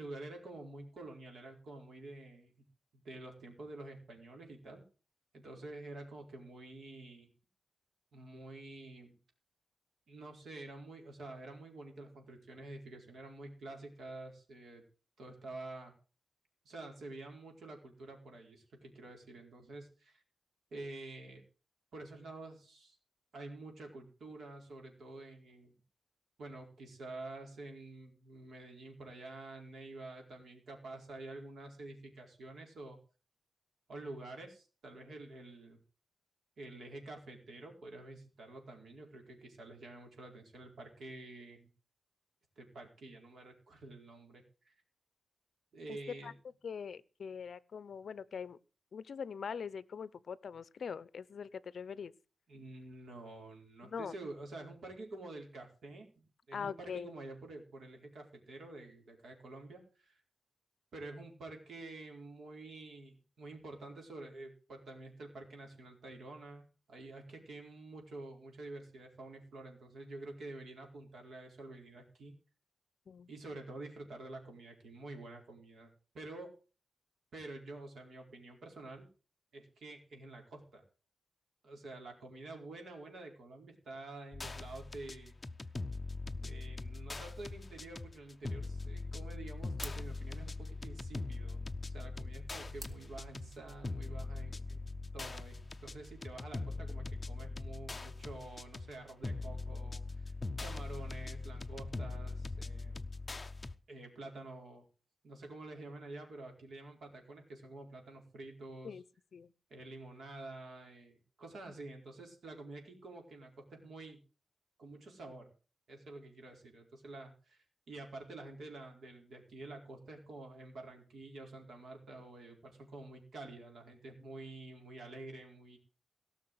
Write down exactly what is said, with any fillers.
El lugar era como muy colonial, era como muy de, de los tiempos de los españoles y tal. Entonces era como que muy, muy, no sé, era muy, o sea, eran muy bonitas las construcciones, edificaciones eran muy clásicas, eh, todo estaba, o sea, se veía mucho la cultura por ahí, eso es lo que quiero decir. Entonces, eh, por esos lados hay mucha cultura, sobre todo en, bueno, quizás en Medellín, por allá, en Neiva, también capaz hay algunas edificaciones o, o lugares, tal vez el, el, el eje cafetero, podrías visitarlo también, yo creo que quizás les llame mucho la atención el parque, este parque, ya no me recuerdo el nombre. Este Eh, parque que, que era como, bueno, que hay muchos animales y hay como hipopótamos, creo. Ese es el que te referís. no, no estoy No. seguro, o sea, es un parque como del café, es Ah, un ok. parque como allá por el, por el eje cafetero de, de acá de Colombia. Pero es un parque muy, muy importante sobre, eh, pues también está el Parque Nacional Tayrona. Ahí es que aquí hay mucho, mucha diversidad de fauna y flora, entonces yo creo que deberían apuntarle a eso al venir aquí Mm. y sobre todo disfrutar de la comida aquí, muy buena comida. Pero, pero yo, o sea, mi opinión personal es que es en la costa. O sea, la comida buena, buena de Colombia está en los lados de eh, no tanto del interior, porque en el interior se come, digamos, desde mi opinión es un poquito insípido. O sea, la comida es como que muy baja en sal, muy baja en, en todo. Entonces, si te vas a la costa, como que comes mucho, no sé, arroz de coco, camarones, langostas, eh, eh, plátano, no sé cómo les llaman allá, pero aquí le llaman patacones, que son como plátanos Sí, fritos, sí, sí. eh, limonada, eh, cosas así. Entonces, la comida aquí como que en la costa es muy, con mucho sabor. Eso es lo que quiero decir. Entonces, la, y aparte la gente de, la, de, de aquí de la costa es como en Barranquilla o Santa Marta o Valledupar son como muy cálidas. La gente es muy, muy alegre, muy,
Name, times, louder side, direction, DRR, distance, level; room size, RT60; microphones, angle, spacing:
voice 1, 0.0-2.5 3.0-4.8 5.3-7.3 8.1-9.2 10.1-14.8 15.2-15.9 16.6-20.2 20.7-21.4 21.9-23.0 23.3-25.7 26.4-33.0 33.9-35.8 36.6-41.7 42.6-44.7 45.7-46.3 52.5-60.2 60.9-72.4 73.3-76.5 77.3-79.1 79.5-80.8 81.6-85.3 86.3-91.6 91.9-94.8 95.1-95.5 95.8-100.3 100.6-103.0 103.9-104.8 105.2-109.0 109.7-114.2 114.8-115.5 115.9-125.8, right 2 dB, 65° right, 2 dB, 4.3 m, -49 dB
voice 2, 45.9-46.3 46.6-48.6 48.9-52.1 53.8-54.1 56.5-57.1 73.1-73.3 108.8-109.0 109.3-109.5, left 6 dB, 55° left, 19 dB, 0.6 m, -42 dB
sound 1, 84.3-103.8, left 3 dB, 20° left, 0.7 m, -42 dB
sound 2, 89.0-94.0, right 3 dB, 40° right, 1.4 m, -55 dB
sound 3, 92.5-99.0, right 1 dB, 15° right, 1.7 m, -56 dB
17.5 x 6.4 x 7.8 m, 0.37 s
wide cardioid pair, 170°, 0 cm